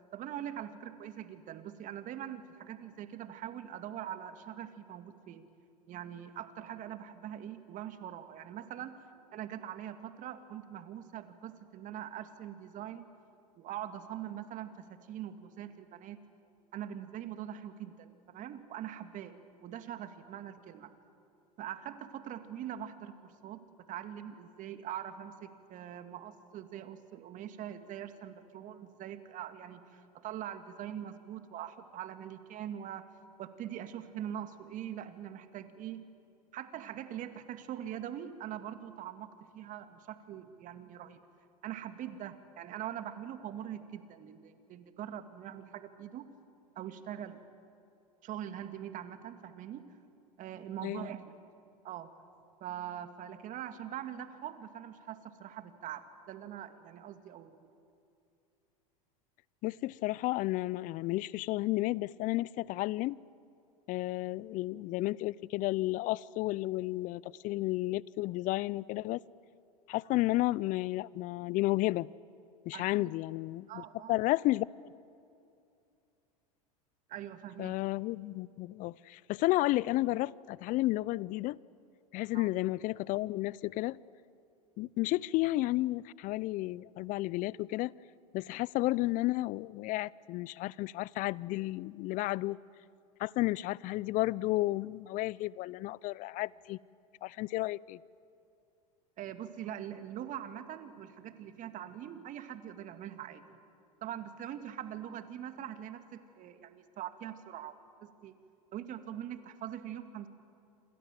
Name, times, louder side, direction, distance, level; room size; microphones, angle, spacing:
voice 1, 0.1-5.4 5.9-9.0 9.3-13.1 13.6-16.2 16.7-19.4 19.6-20.9 21.6-23.6 23.9-33.1 33.4-36.0 36.5-41.2 41.6-46.3 46.8-47.4 48.2-49.9 50.4-51.4 51.8-52.1 52.6-57.7 72.7-73.1 73.7-74.2 77.1-77.8 82.3-82.5 99.2-103.6 104.0-108.3 108.7-110.3, right 10 dB, 40° right, 2.2 m, -43 dB
voice 2, 59.6-63.2 63.9-69.2 69.9-72.1 72.7-74.7 77.6-81.6 82.1-84.0 84.8-87.9 88.3-92.6 93.2-96.8 97.2-98.0, left 18 dB, 45° left, 0.6 m, -32 dB
28.0 x 27.0 x 7.6 m
hypercardioid pair, 90°, 20 cm